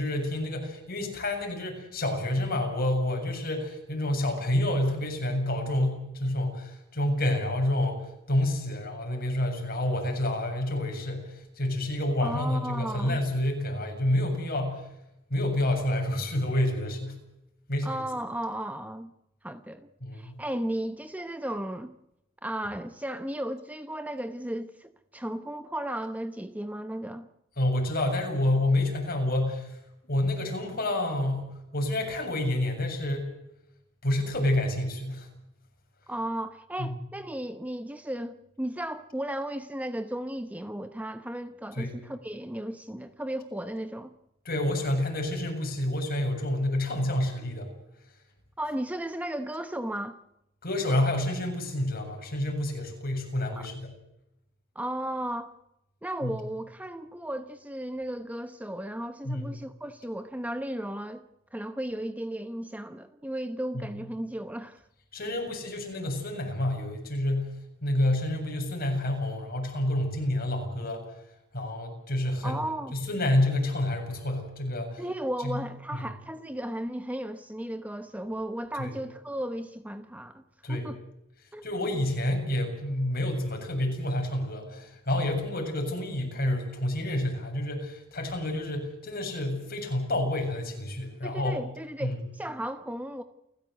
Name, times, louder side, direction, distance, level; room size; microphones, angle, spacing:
voice 1, 0.0-14.8 15.3-17.2 17.7-18.0 20.0-20.4 27.6-29.8 30.1-31.5 31.7-33.3 34.0-35.3 36.8-36.9 41.7-42.0 44.5-47.7 50.6-53.9 56.2-56.3 59.2-59.5 65.1-67.5 67.8-71.1 71.5-72.6 72.9-75.0 75.4-75.6 75.9-76.0 78.8-78.9 80.6-80.9 81.6-91.6 92.0-92.2, left 1 dB, 45° left, 7.5 m, -28 dB
voice 2, 12.2-13.2 17.8-19.1 19.4-21.9 22.4-27.3 36.1-44.1 48.6-50.2 53.6-53.7 54.7-55.5 56.0-61.2 61.5-64.8 72.4-73.0 75.0-81.0 81.5-81.6 91.2-93.2, right 1 dB, 5° right, 1.0 m, -35 dB
29.0 x 15.5 x 8.1 m
head